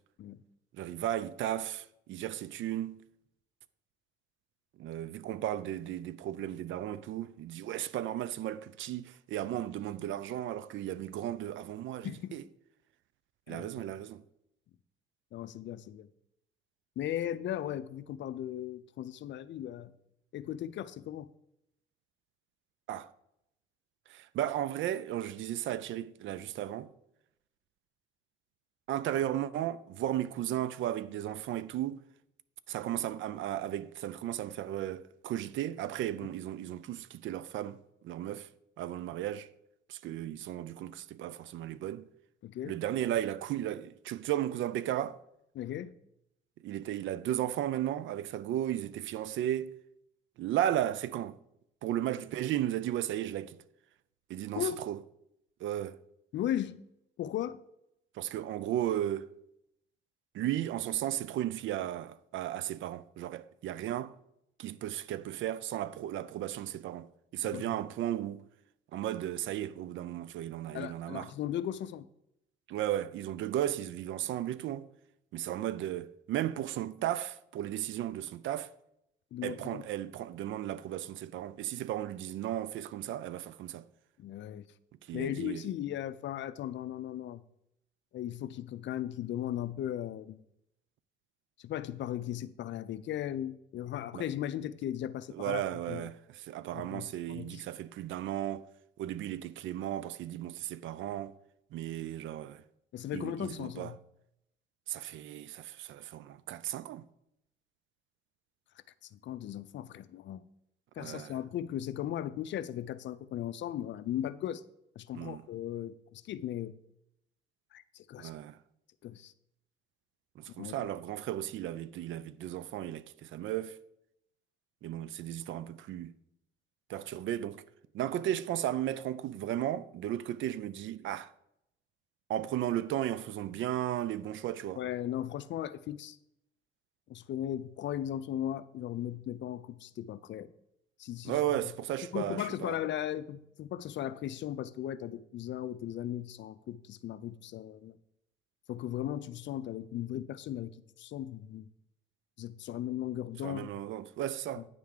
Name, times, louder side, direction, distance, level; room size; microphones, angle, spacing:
voice 1, 0.8-3.0 4.8-12.4 13.5-14.2 22.9-23.1 24.1-26.9 28.9-32.0 32.7-37.8 38.0-38.5 38.8-39.5 39.9-42.1 42.7-45.2 46.6-49.7 50.4-51.3 51.8-53.6 54.3-55.0 55.6-56.0 58.2-59.3 60.3-64.1 64.6-67.1 67.3-68.4 68.9-71.3 72.7-74.9 75.3-78.7 79.4-83.8 85.1-85.6 94.1-94.3 95.3-96.2 96.5-98.7 99.0-101.3 101.7-102.6 103.1-103.9 104.9-107.0 111.0-111.4 115.1-115.4 118.2-118.6 120.4-123.8 124.8-126.1 126.9-127.6 127.9-131.3 132.3-134.8 141.2-142.7 153.4-154.6, right 12 dB, 75° right, 0.5 m, -35 dB
voice 2, 12.0-12.3 13.5-13.7 15.3-16.1 17.0-19.9 20.3-21.3 42.4-42.8 45.5-45.9 54.5-54.8 56.3-56.8 57.2-57.6 67.5-67.8 70.7-72.1 79.3-79.8 84.2-84.7 85.1-87.4 88.1-90.4 91.6-96.1 96.7-97.7 102.9-104.0 109.1-110.4 111.0-114.6 115.0-116.8 117.7-118.3 119.0-119.3 120.5-120.9 134.8-136.2 137.1-140.5 141.0-141.7 142.1-148.0 148.7-151.7 152.4-153.7 154.6-154.7, left 11 dB, 65° left, 0.5 m, -37 dB
9.4 x 3.5 x 6.6 m
cardioid pair, 90°, 20 cm